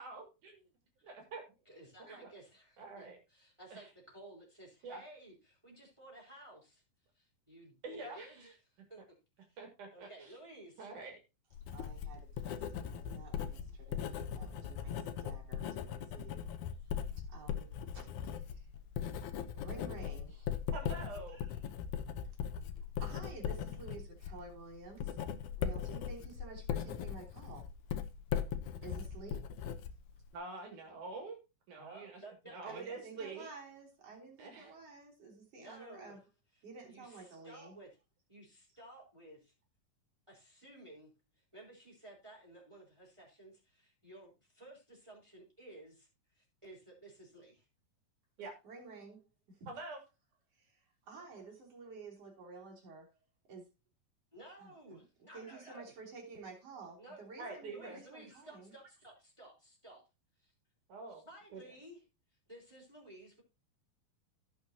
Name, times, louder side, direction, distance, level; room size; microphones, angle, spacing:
voice 1, 0.0-0.6 1.1-1.4 2.0-2.3 2.8-3.2 3.7-3.9 4.8-5.0 7.8-8.5 9.6-10.3 10.8-11.2 20.7-21.4 30.3-31.4 31.7-32.2 32.5-33.5 34.4-34.7 48.4-48.5 49.7-50.0 57.4-58.0 60.9-61.2 61.5-61.6, right 3 dB, 60° right, 3.6 m, -46 dB
voice 2, 1.7-3.1 3.4-6.8 7.1-8.5 8.9-9.1 9.5-9.6 9.9-10.9 31.8-33.0 35.5-36.2 36.9-37.9 38.3-39.5 40.3-41.1 41.4-47.6 54.3-55.9 57.0-60.0 60.4-60.5 61.1-62.0 62.5-63.4, right 1 dB, 10° right, 4.2 m, -55 dB
Writing, 11.5-30.4, left 8 dB, 70° left, 1.9 m, -39 dB
voice 3, 11.7-16.5 16.9-18.1 18.4-18.7 19.5-20.5 21.3-21.5 23.0-25.2 25.6-27.6 28.8-29.4 32.6-36.2 36.6-37.8 48.6-49.2 49.5-49.7 50.5-53.1 53.5-53.7 54.6-55.1 55.3-58.7, right 4 dB, 45° right, 4.2 m, -52 dB
17.0 x 6.2 x 2.8 m
omnidirectional pair, 4.1 m